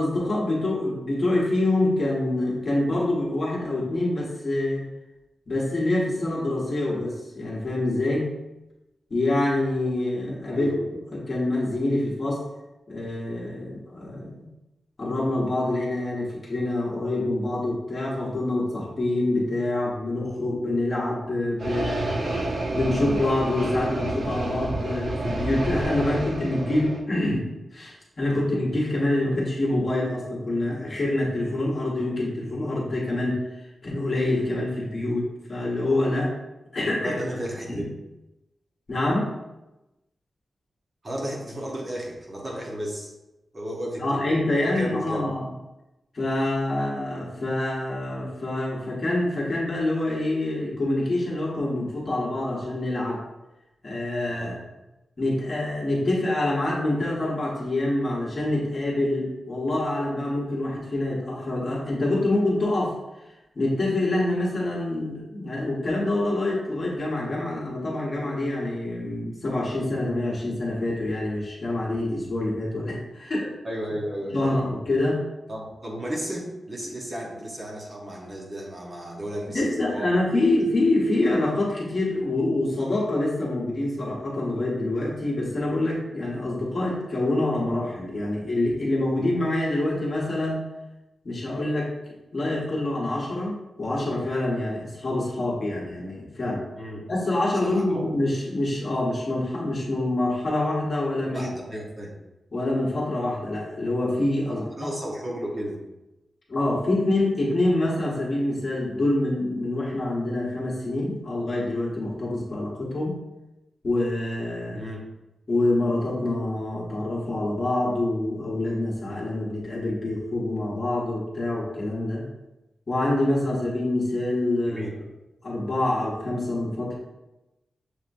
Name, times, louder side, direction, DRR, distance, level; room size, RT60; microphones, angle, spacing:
voice 1, 0.0-4.8 5.5-8.3 9.1-10.7 11.1-12.4 12.9-14.4 15.0-33.4 33.8-36.3 36.7-37.2 37.7-37.8 38.9-39.3 44.0-45.4 46.1-53.2 53.8-54.6 55.2-63.0 63.5-73.5 74.3-75.2 79.5-90.6 91.2-91.9 92.3-96.7 97.1-101.5 102.5-104.9 106.5-113.2 113.8-114.8 115.5-122.2 122.9-124.9 125.4-126.9, left 1 dB, 40° left, -5 dB, 1.1 m, -26 dB
sound 1, 21.6-27.0, right 2 dB, 55° right, 0.6 m, -29 dB
voice 2, 37.0-37.9 41.0-43.1 43.5-44.2 44.6-45.3 54.3-54.6 73.6-74.7 75.5-80.2 96.7-97.1 97.6-98.1 101.2-102.1 104.5-105.8 114.7-115.0 124.7-124.9, equal, 30° right, -2 dB, 1.0 m, -34 dB
6.8 x 2.9 x 2.6 m, 0.97 s
wide cardioid pair, 145°, 0 cm